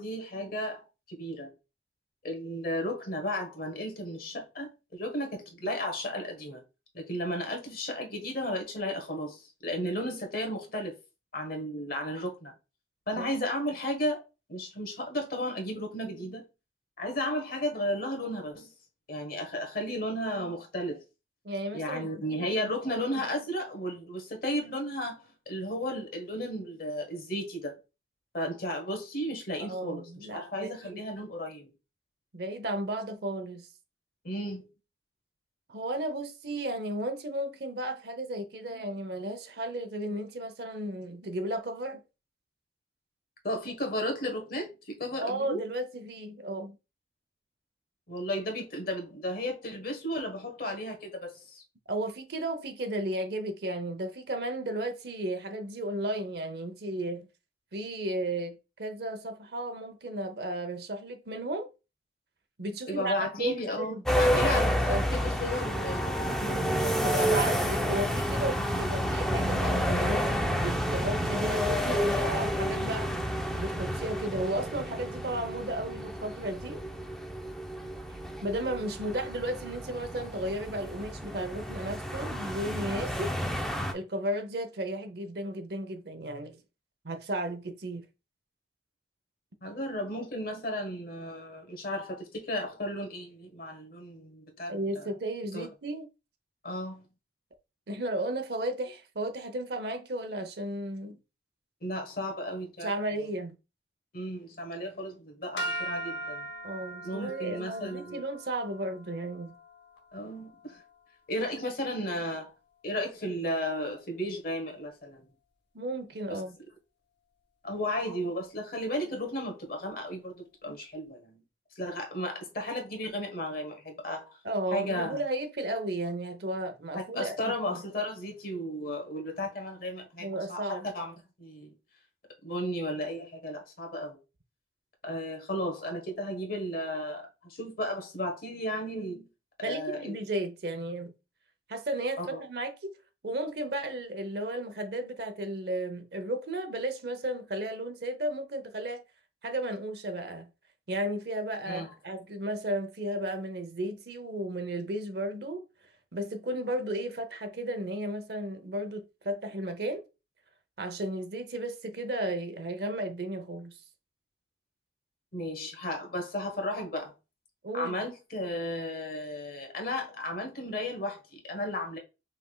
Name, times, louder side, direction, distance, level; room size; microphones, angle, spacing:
voice 1, 0.0-1.5 2.2-6.6 6.9-11.0 11.3-12.5 13.1-14.2 14.5-16.4 17.0-18.7 19.1-21.0 21.7-27.8 28.3-31.7 34.2-34.7 43.4-45.6 48.1-51.6 62.9-67.0 89.6-94.8 95.5-95.7 96.6-97.0 101.8-102.9 104.1-106.5 107.0-108.2 110.1-110.8 111.3-112.5 112.8-115.3 116.3-116.4 117.6-121.4 121.8-124.4 124.7-125.2 127.1-131.7 132.4-134.2 135.0-139.3 139.6-140.2 142.2-142.4 151.7-151.9 165.3-167.1 167.7-172.0, left 1 dB, 55° left, 1.2 m, -34 dB
voice 2, 21.4-22.7 29.6-31.0 32.3-33.7 35.7-42.0 45.1-46.8 51.9-57.3 57.7-61.7 62.6-64.0 64.9-65.1 67.0-73.1 73.6-76.8 78.4-83.3 83.9-86.6 87.0-88.1 94.7-96.1 97.9-101.2 102.8-103.6 106.6-109.5 115.7-116.6 124.4-127.8 130.2-130.9 139.6-141.1 141.7-142.9 143.2-149.0 149.4-150.5 150.9-155.6 156.1-160.0 160.8-163.8 167.6-167.9, right 1 dB, 65° right, 0.7 m, -34 dB
sound 1, 64.1-83.9, equal, 5° left, 0.5 m, -30 dB
sound 2, 105.6-111.9, right 1 dB, 80° left, 0.9 m, -41 dB
5.5 x 3.4 x 2.3 m
head